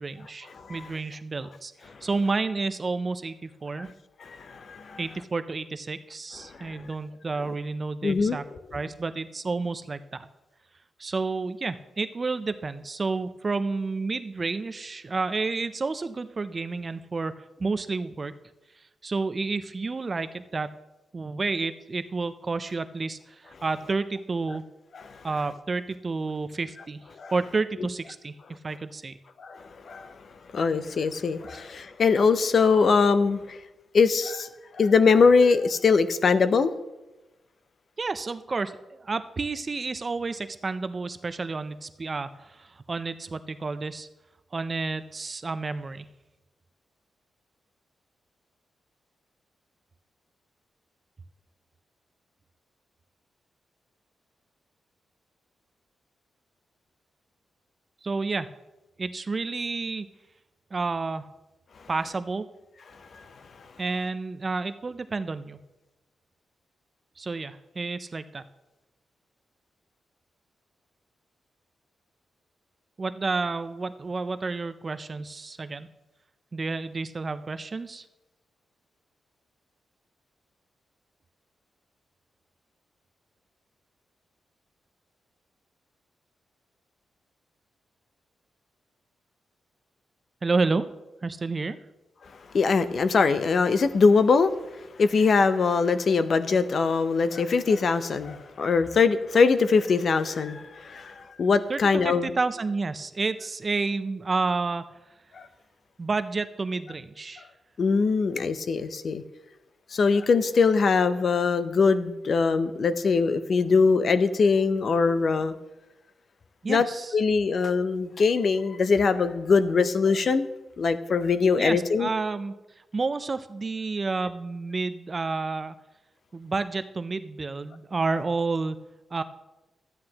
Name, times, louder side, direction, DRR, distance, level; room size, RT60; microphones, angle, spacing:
voice 1, 0.0-1.7 2.0-3.9 5.0-8.4 8.7-10.3 11.0-18.3 19.0-20.8 21.1-24.6 25.2-27.0 27.3-29.2 38.0-44.1 44.5-46.1 58.0-58.5 59.0-60.1 60.7-61.3 61.9-62.5 63.8-65.6 67.2-68.4 73.0-75.9 76.5-78.1 90.4-90.9 91.2-91.8 101.7-104.8 106.0-107.5 116.6-117.1 121.6-122.5 122.9-125.8 126.3-128.8 129.1-129.2, right 3 dB, 30° right, 12 dB, 0.4 m, -30 dB
voice 2, 4.2-5.0 6.6-6.8 8.0-8.4 24.9-25.2 27.2-27.3 29.4-30.2 30.5-33.6 33.9-34.5 34.7-36.7 63.1-63.2 92.5-94.5 95.0-102.3 105.3-105.5 107.8-109.2 109.9-115.5 116.7-116.9 117.1-120.5 120.8-122.1, left 4 dB, 50° left, 12 dB, 0.5 m, -22 dB
13.0 x 9.6 x 2.9 m, 1.0 s
wide cardioid pair, 140°, 0 cm